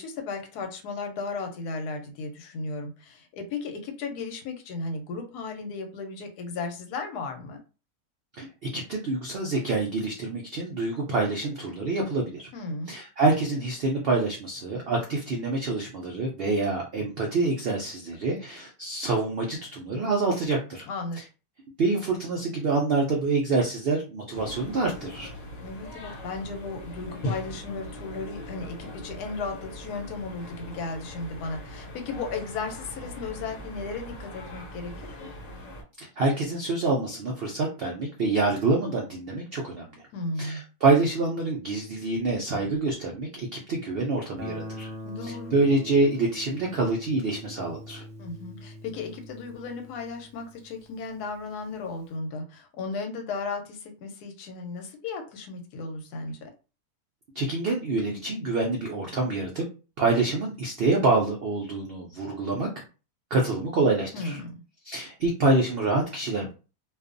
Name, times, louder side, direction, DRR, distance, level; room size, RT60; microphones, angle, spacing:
voice 1, 0.0-7.6 12.5-12.9 20.9-21.2 25.6-35.1 40.1-40.6 45.0-45.6 48.2-56.5 64.1-64.5, left 3 dB, 85° left, 5 dB, 1.2 m, -35 dB
voice 2, 8.3-12.4 12.9-20.9 21.8-25.3 36.0-40.0 40.4-44.9 45.2-48.0 57.3-59.6 60.0-62.8 63.3-64.4 64.8-66.5, right 3 dB, 80° right, 0 dB, 0.5 m, -26 dB
sound 1, 24.3-35.8, left 1 dB, 60° left, 1.0 m, -40 dB
Guitar, 44.4-51.1, equal, 60° right, 1.0 m, -42 dB
2.5 x 2.3 x 2.5 m, 0.33 s
omnidirectional pair, 1.6 m